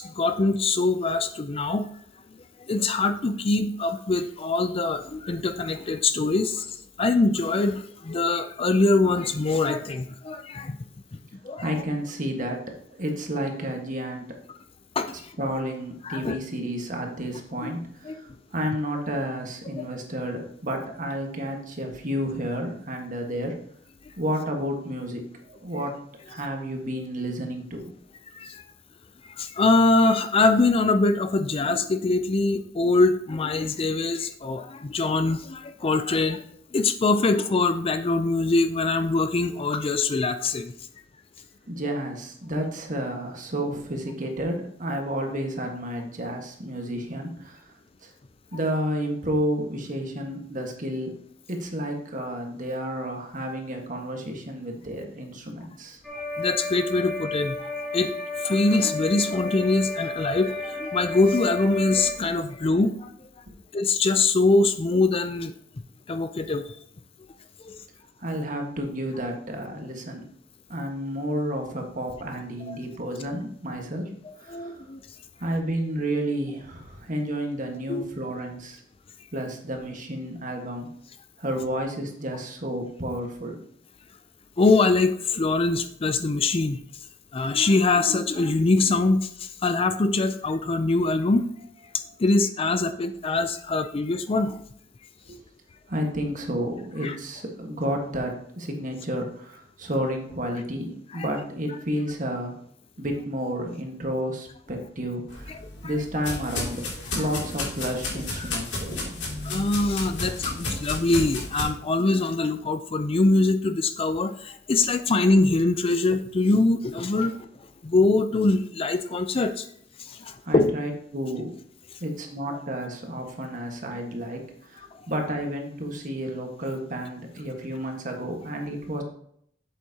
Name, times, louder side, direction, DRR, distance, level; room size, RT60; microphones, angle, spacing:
voice 1, 0.0-1.9 2.7-10.8 11.4-11.7 15.0-15.3 16.1-16.4 17.6-17.7 18.1-18.2 19.8-19.9 28.4-28.6 29.4-36.4 36.7-40.7 50.6-50.7 56.4-58.1 58.4-63.1 63.7-65.5 66.1-66.6 67.6-67.8 74.3-75.0 77.9-78.0 84.6-86.8 87.3-91.5 92.2-94.6 97.0-97.1 101.1-101.2 107.3-107.4 108.4-108.5 109.4-117.4 117.8-119.7 120.0-120.7, left 3 dB, 30° left, 9 dB, 0.4 m, -23 dB
voice 2, 11.6-12.6 12.9-14.4 15.4-23.6 24.2-25.9 26.3-27.9 41.7-47.7 48.0-48.1 48.5-51.1 51.5-56.0 68.2-70.2 70.7-74.1 74.4-74.8 75.4-78.8 79.3-80.9 81.4-83.6 95.3-95.4 95.9-102.6 103.0-109.2 120.4-121.5 122.0-129.0, equal, 45° right, 2 dB, 1.4 m, -31 dB
sound 1, 56.0-62.1, left 2 dB, 5° left, 2.2 m, -32 dB
sound 2, 105.3-111.6, left 2 dB, 80° left, 2.4 m, -32 dB
8.1 x 7.5 x 2.8 m, 0.66 s
head